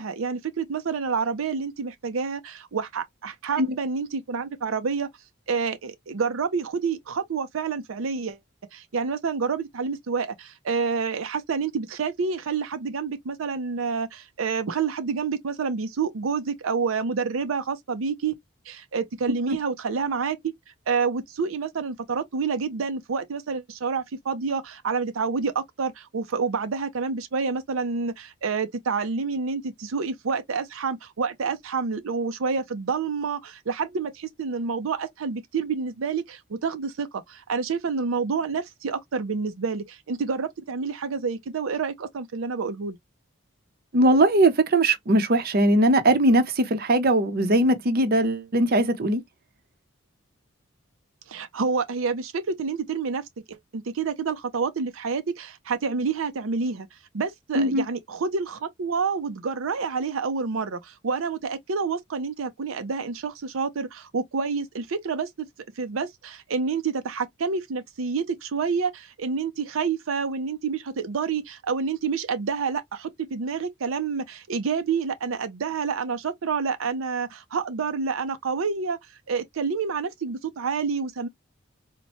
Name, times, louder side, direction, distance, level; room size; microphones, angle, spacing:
voice 1, 0.0-5.1 5.5-8.4 8.7-18.3 18.7-20.4 20.9-43.0 51.3-56.9 57.1-65.3 65.8-79.0 79.3-81.3, right 5 dB, 85° right, 0.5 m, -28 dB
voice 2, 43.9-49.2 57.5-57.9, right 1 dB, 50° right, 0.7 m, -20 dB
4.1 x 2.1 x 2.9 m
head